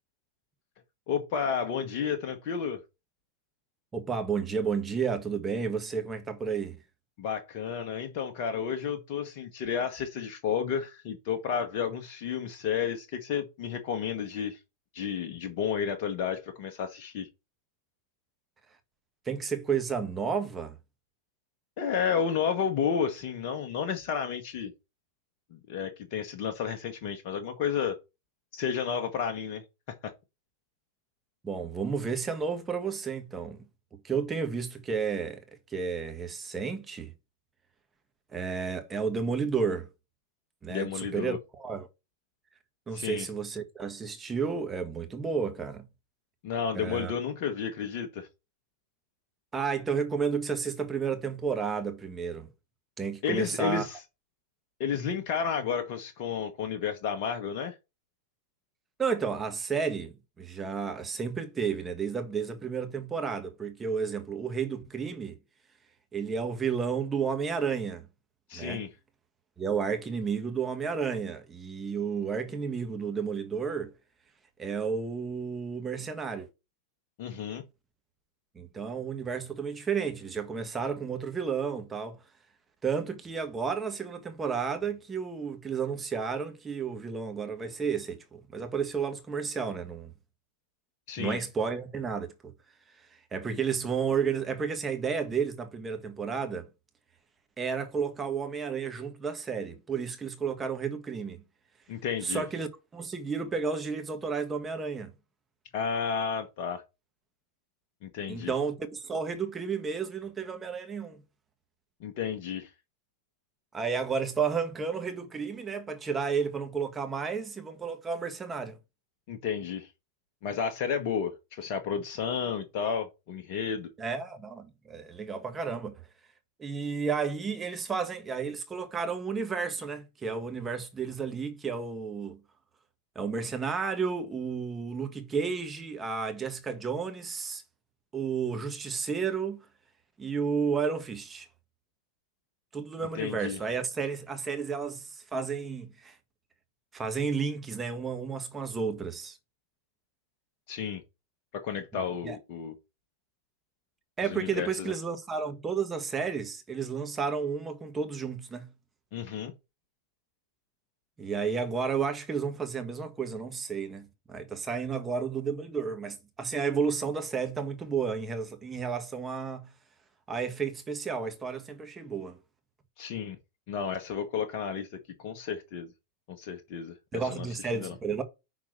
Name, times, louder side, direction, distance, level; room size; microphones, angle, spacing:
voice 1, 1.1-2.8 7.2-14.6 14.9-17.3 21.8-24.7 25.5-28.0 28.5-30.1 40.7-41.4 42.9-43.3 46.4-48.3 53.2-54.0 54.8-57.8 68.5-68.9 77.2-77.6 91.1-91.4 101.9-102.4 105.7-106.8 108.0-108.5 112.0-112.7 119.3-119.9 120.4-123.9 143.1-143.6 150.7-151.0 151.5-152.7 154.2-154.9 159.1-159.5 173.0-173.4 173.7-175.9 176.3-176.9 177.3-177.9, left 7 dB, 45° left, 1.1 m, -32 dB
voice 2, 3.9-6.8 19.2-20.7 31.4-33.7 34.0-35.4 35.7-37.1 38.3-39.9 40.6-41.9 42.9-45.9 46.7-47.1 49.5-52.5 53.0-53.9 59.0-65.4 66.1-68.0 68.5-68.8 69.6-73.9 74.6-76.5 78.5-82.2 82.8-90.1 91.2-92.5 93.3-96.7 97.6-101.4 102.2-105.1 108.3-111.2 113.7-118.8 124.0-126.0 126.6-132.4 133.1-137.6 138.1-139.7 140.2-141.5 142.7-146.2 146.9-149.4 152.2-152.4 154.2-158.7 161.2-169.7 170.3-172.4 177.1-178.2, right 6 dB, 15° right, 1.5 m, -32 dB
5.9 x 4.2 x 6.1 m
figure-of-eight pair, 90°, 0 cm